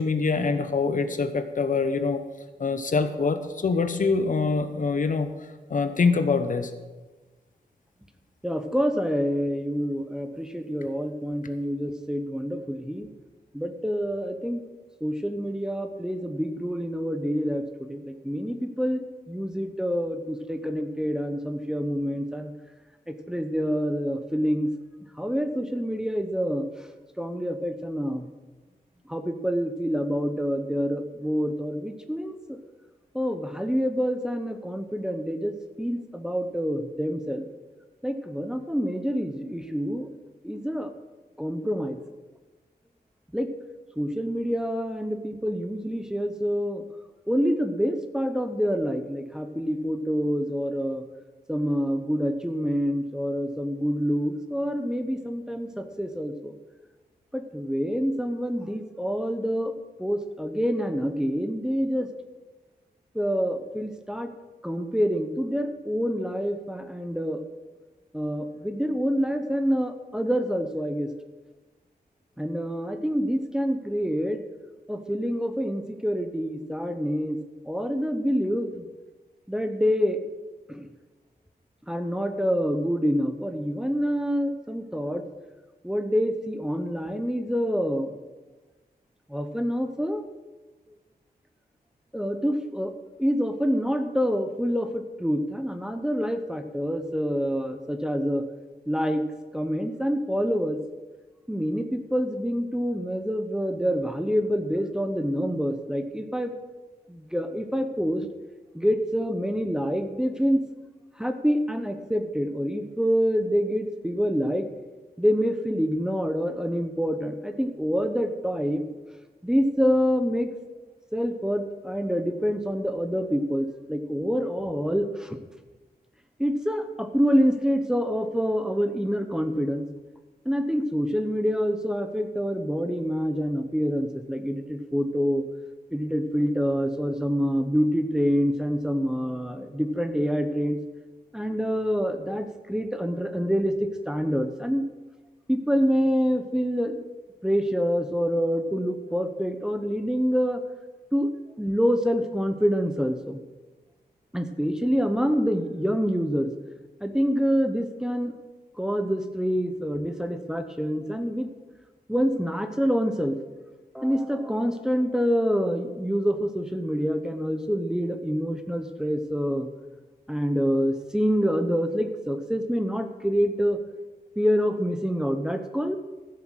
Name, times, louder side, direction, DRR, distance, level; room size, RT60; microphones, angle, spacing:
voice 1, 0.0-2.2 2.6-5.3 5.7-6.7, left 4 dB, 50° left, 9 dB, 1.0 m, -24 dB
voice 2, 8.4-13.1 13.5-14.6 15.0-22.5 23.1-24.7 25.2-26.7 27.2-28.3 29.1-32.6 33.1-37.4 38.0-40.1 40.4-40.9 41.4-42.0 43.3-43.5 44.0-46.8 47.3-51.0 51.5-56.5 57.3-59.7 60.0-62.1 63.1-64.3 64.6-67.4 68.1-71.1 72.4-74.4 74.9-77.4 77.6-78.8 79.5-80.2 80.7-80.9 81.9-85.2 85.8-88.1 89.3-90.2 92.1-92.9 93.2-98.4 98.9-99.2 99.5-100.8 101.5-106.5 107.1-108.3 108.7-110.6 111.2-114.7 115.2-118.8 119.4-120.5 121.1-125.4 126.4-129.9 130.4-135.4 135.9-140.8 141.3-144.8 145.5-147.0 147.4-150.6 151.1-151.3 151.6-153.4 154.3-156.5 157.0-158.4 158.8-161.5 162.1-163.4 163.9-169.7 170.3-173.8 174.4-176.0, equal, 5° right, 7 dB, 0.8 m, -26 dB
13.5 x 8.0 x 6.3 m, 1.2 s
wide cardioid pair, 130°, 17 cm